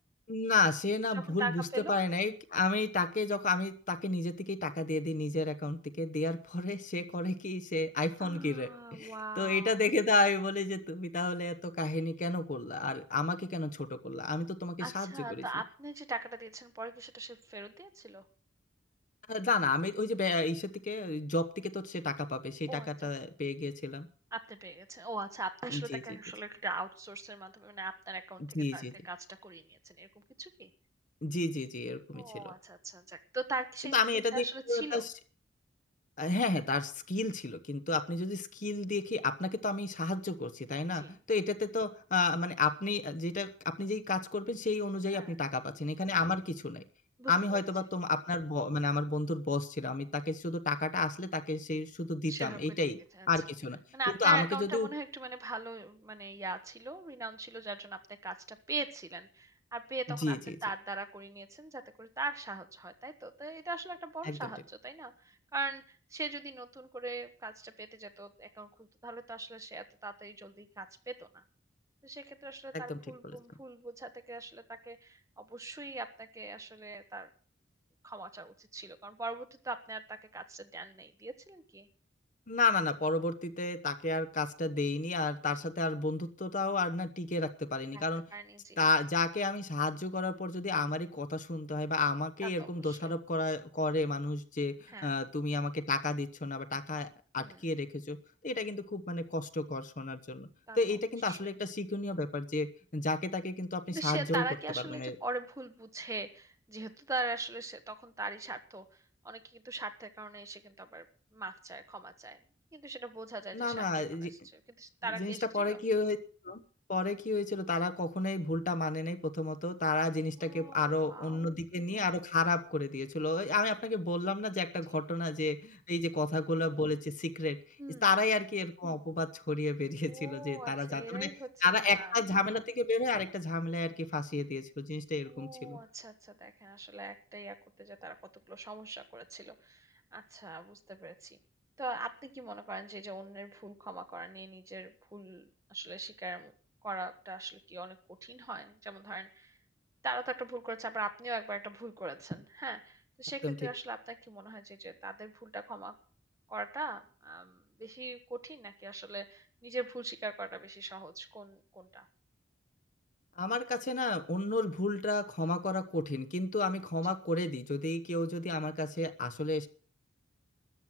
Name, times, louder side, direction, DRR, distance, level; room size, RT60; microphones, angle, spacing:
voice 1, 0.3-15.4 19.3-24.1 25.7-26.0 28.5-28.9 31.2-32.5 33.9-35.1 36.2-43.5 43.8-46.8 47.3-53.0 53.3-53.8 54.1-54.9 60.2-60.5 64.2-64.4 72.7-73.0 82.5-88.2 88.8-98.2 98.4-100.5 100.8-104.4 104.9-105.2 113.5-114.3 115.1-116.2 116.4-116.6 116.9-127.6 128.0-131.3 131.6-135.8 153.4-153.6 163.4-169.7, left 3 dB, 45° left, 11 dB, 1.1 m, -32 dB
voice 2, 1.1-2.0 8.2-9.8 14.8-18.2 22.7-23.1 24.3-29.2 29.4-30.7 32.1-35.0 40.9-41.1 45.1-45.3 47.2-47.6 52.3-52.9 53.2-53.3 53.9-60.4 60.6-71.4 72.0-77.3 78.0-81.9 87.9-88.0 88.3-88.8 92.4-93.1 94.9-95.1 97.4-97.6 100.7-100.8 101.3-101.5 103.9-108.8 109.2-111.0 111.3-112.4 112.7-113.8 114.5-115.8 120.4-121.4 124.9-125.0 125.9-126.0 127.8-128.0 130.1-131.5 131.8-132.1 135.3-138.1 138.5-141.4 141.8-145.4 145.7-146.5 146.8-149.5 150.0-155.9 156.5-162.1, right 2 dB, 15° right, 8 dB, 1.3 m, -41 dB
13.5 x 9.2 x 7.7 m, 0.41 s
head